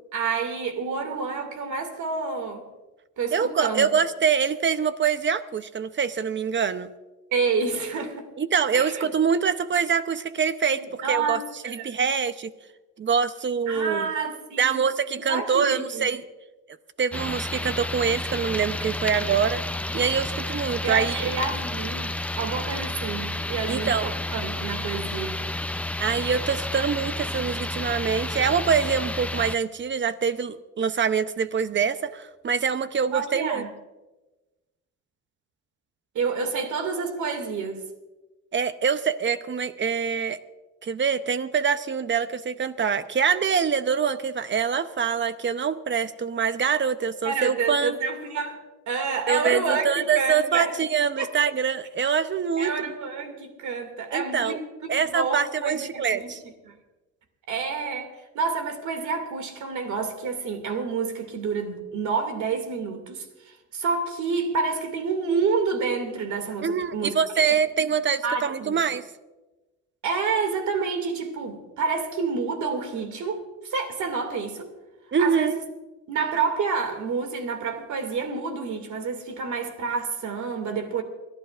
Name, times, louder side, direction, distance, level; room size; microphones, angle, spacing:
voice 1, 0.1-2.6 3.2-3.9 7.3-8.3 8.7-9.0 11.0-12.0 13.7-14.9 15.2-16.1 20.8-25.4 33.1-33.7 36.1-37.9 47.2-50.7 51.2-51.3 52.6-54.7 55.0-56.3 56.7-56.8 57.5-67.2 68.2-68.8 70.0-74.7 75.2-75.6 76.1-81.0, right 5 dB, 75° right, 2.4 m, -28 dB
voice 2, 3.3-6.9 8.4-12.5 13.0-14.1 14.6-16.2 17.0-19.6 19.9-21.3 23.7-24.1 26.0-33.6 38.5-40.4 40.8-48.0 49.3-52.9 54.1-54.6 54.9-56.4 66.6-69.1 75.1-75.6, right 6 dB, 40° right, 0.8 m, -25 dB
sound 1, 17.1-29.6, left 2 dB, 5° left, 0.5 m, -31 dB
29.0 x 11.5 x 2.5 m
cardioid pair, 90°, 30 cm